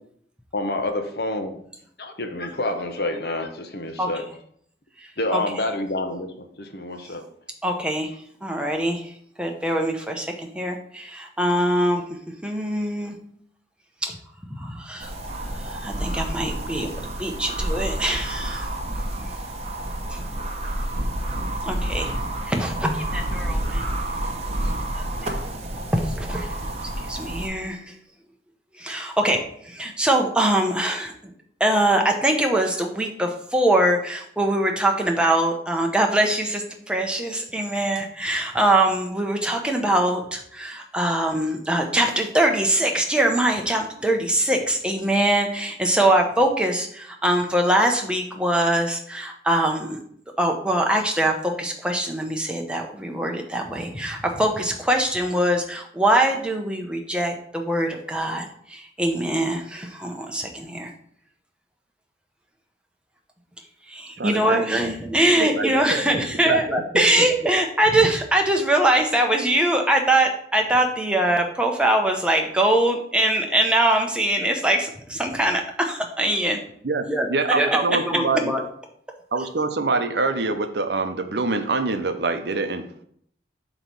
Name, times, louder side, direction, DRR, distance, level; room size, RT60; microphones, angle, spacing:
voice 1, 0.5-1.5 2.0-4.3 5.2-7.2, left 2 dB, 60° left, 6 dB, 0.8 m, -28 dB
voice 2, 4.0-4.4 5.0-5.4 7.0-7.1 7.6-8.1 8.4-9.1 9.4-12.0 12.4-13.1 14.0-14.2 14.5-15.1 15.6-16.9 17.2-18.7 19.2-19.3 20.1-20.2 21.6-22.1 22.4-23.8 25.9-26.5 27.1-27.9 28.8-31.1 31.6-50.0 50.4-60.9 63.9-76.6 77.1-78.7 79.4-79.5, right 1 dB, 5° right, 2 dB, 0.8 m, -23 dB
sound 1, 15.0-27.5, right 1 dB, 35° right, 0.8 m, -29 dB
voice 3, 64.2-64.9 65.4-65.7 66.1-66.6 66.9-67.0 76.8-78.5 79.3-83.0, right 3 dB, 65° right, 8 dB, 0.6 m, -25 dB
7.7 x 3.1 x 5.4 m, 0.65 s
head